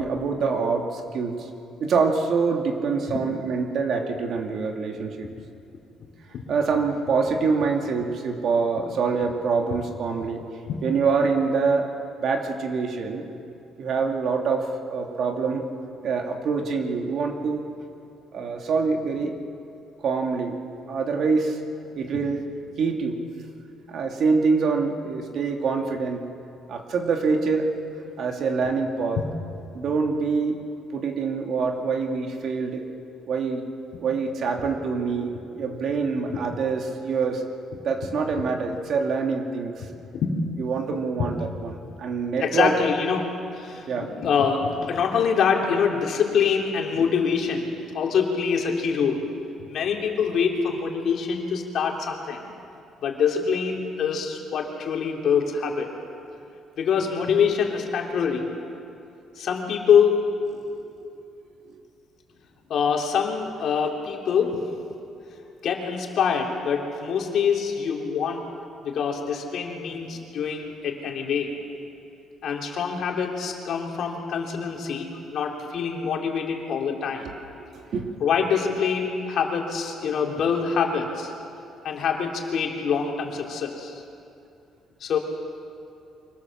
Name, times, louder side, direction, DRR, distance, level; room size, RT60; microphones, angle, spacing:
voice 1, 0.0-1.5 1.8-5.3 6.5-10.4 10.8-11.9 12.2-13.3 13.8-15.6 16.0-17.7 18.3-19.3 20.0-20.6 20.9-21.6 22.0-22.5 22.8-23.2 23.9-26.3 26.7-27.7 28.2-29.2 29.7-30.6 30.9-32.9 33.3-33.6 34.0-37.5 37.8-39.7 40.6-42.7 43.9-44.1 60.6-60.9 77.7-78.1, right 5 dB, 60° right, 3 dB, 2.5 m, -25 dB
voice 2, 21.9-22.3 29.2-29.3 40.1-40.5 41.2-41.3 41.8-42.0 42.4-49.3 49.7-52.4 53.0-55.9 56.8-58.5 59.4-60.2 62.7-64.8 65.6-68.4 68.8-71.5 72.4-77.2 78.2-81.3 81.8-84.0 85.0-85.2, left 6 dB, 60° left, 1 dB, 3.3 m, -25 dB
24.5 x 18.5 x 7.4 m, 2.7 s
cardioid pair, 125°, 0 cm